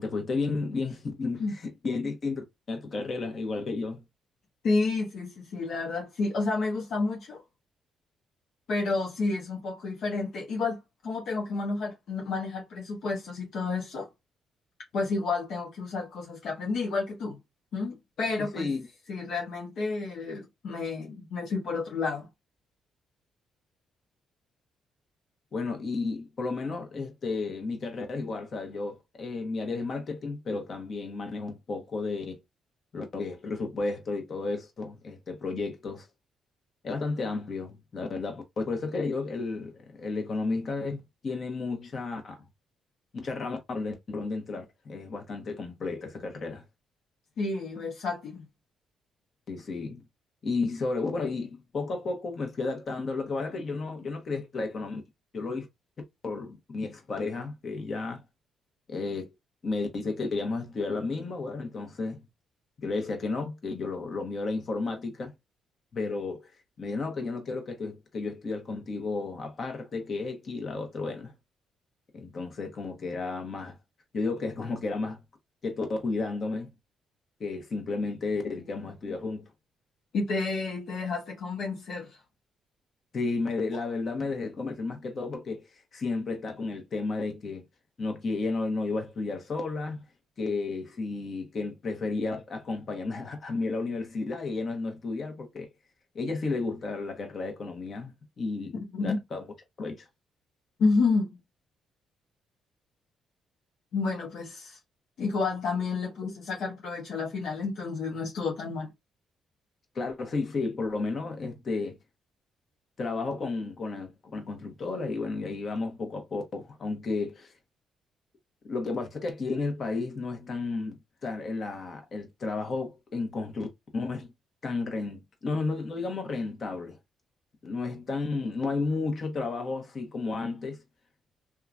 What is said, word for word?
te fuiste bien, bien, bien distinto en tu carrera, igual que yo. Sí, sí, sí, sí, la verdad, sí. O sea, me gusta mucho, pero sí es un poco diferente. Igual, como tengo que manejar, manejar presupuestos y todo eso, pues igual tengo que usar cosas que aprendí, igual que tú. ¿m? Pero pues Sí, sí, realmente me, me fui por otro lado. bueno, y por lo menos este, mi carrera es igual, o sea, yo, eh, mi área es de marketing, pero también manejo un poco de lo que es presupuesto y todo eso, este, proyectos. Es bastante amplio, la verdad. Por, por eso es que yo, el, el economista es- tiene mucha, mucha rama por donde por donde entrar. Es bastante completa esa carrera. Sí, versátil. Sí, sí. Y sobre, bueno, y poco a poco me fui adaptando. Lo que pasa es que yo no, yo no quería estudiar economía. Yo lo hice por mi expareja, que ella eh, me dice que queríamos estudiar la misma. Bueno, entonces yo le decía que no, que yo lo, lo mío era informática, pero me dijo, no, que yo no quiero que, tú- que yo estudie contigo aparte, que X, la otra, bueno. Entonces como que era más, yo digo que es como que era más que todo cuidándome que simplemente que vamos a estudiar juntos. Y te, te dejaste convencer. Sí, me, de- la verdad me dejé convencer más que todo porque siempre está con el tema de que no, que ella no, no iba a estudiar sola, que sí, que prefería acompañarme a, a mí a la universidad y ella no, no estudiar porque ella sí le gusta la carrera de economía y le ha Ujú. sacado mucho provecho. Ujú. Bueno, pues igual también le puse sacar provecho a la final, entonces no estuvo tan mal. Claro, sí, sí, por lo menos este, trabajo con, con la, con la constructora y bueno, y ahí vamos poco a poco, aunque lo que pasa es que aquí en el país no es tan, tan- la- el trabajo en construcción no es tan rentable, no, no, no digamos rentable, no es tan, no hay mucho trabajo así como antes,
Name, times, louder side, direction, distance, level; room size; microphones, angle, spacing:
voice 1, 0.0-4.0 18.4-18.9 25.5-32.4 32.9-36.1 36.8-42.4 43.1-46.6 49.5-50.0 50.4-55.0 55.3-55.7 56.2-58.2 58.9-59.3 59.6-62.2 62.8-65.3 65.9-66.5 66.8-71.3 72.1-73.8 74.1-75.2 75.6-76.7 77.4-79.5 83.1-87.6 88.0-90.0 90.4-95.7 96.1-98.7 99.0-99.5 99.8-100.1 109.9-112.0 113.0-117.5 118.6-123.7 123.9-124.3 124.6-127.0 127.6-130.8, left 3 dB, 45° left, 1.0 m, -32 dB
voice 2, 4.6-7.4 8.7-10.8 11.0-14.1 14.9-17.4 17.7-18.7 19.1-22.3 47.4-48.5 78.5-78.6 80.1-82.1 98.9-99.2 100.8-101.4 103.9-104.8 105.2-108.9, left 3 dB, 70° left, 0.9 m, -30 dB
2.8 x 2.3 x 2.4 m
cardioid pair, 90°, 0 cm